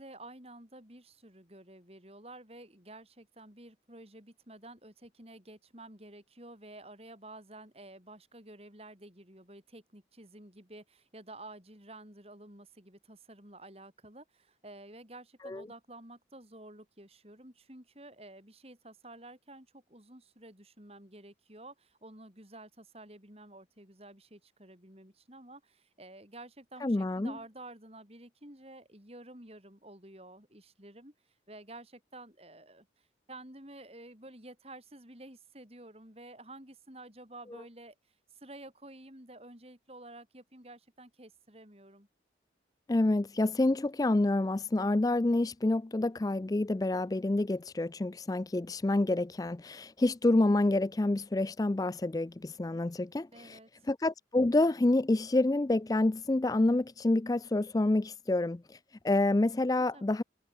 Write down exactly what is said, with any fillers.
de aynı anda bir sürü görev veriyorlar ve gerçekten bir proje bitmeden ötekine geçmem gerekiyor ve araya bazen, eee, başka görevler de giriyor. Böyle teknik çizim gibi ya da acil render alınması gibi tasarımla alakalı, eee, ve gerçekten Evet. odaklanmakta zorluk yaşıyorum. Çünkü, eee, bir şeyi tasarlarken çok uzun süre düşünmem gerekiyor. Onu güzel tasarlayabilmem, ortaya güzel bir şey çıkarabilmem için ama Eee, gerçekten bu şekilde Tamam. ardı ardına birikince yarım yarım oluyor işlerim ve gerçekten, eee, kendimi, eee, böyle yetersiz bile hissediyorum ve hangisini acaba böyle sıraya koyayım da öncelikli olarak yapayım gerçekten kestiremiyorum. Evet, ya, seni çok iyi anlıyorum aslında. Ardı ardına iş bir noktada kaygıyı da beraberinde getiriyor. Çünkü sanki yetişmen gereken, hiç durmaman gereken bir süreçten bahsediyor gibisin anlatırken. Evet. Fakat burada, hani, iş yerinin beklentisini de anlamak için birkaç soru sormak istiyorum. Eee, mesela daha Tabii.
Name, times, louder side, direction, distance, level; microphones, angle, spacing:
voice 1, 0.0-31.1 31.5-37.9 38.3-42.1 53.3-53.7 59.8-60.2, right 1 dB, 35° right, 5.9 m, -51 dB
voice 2, 26.8-27.3 42.9-53.6 53.9-58.8 59.0-60.2, left 2 dB, 20° left, 0.4 m, -28 dB
head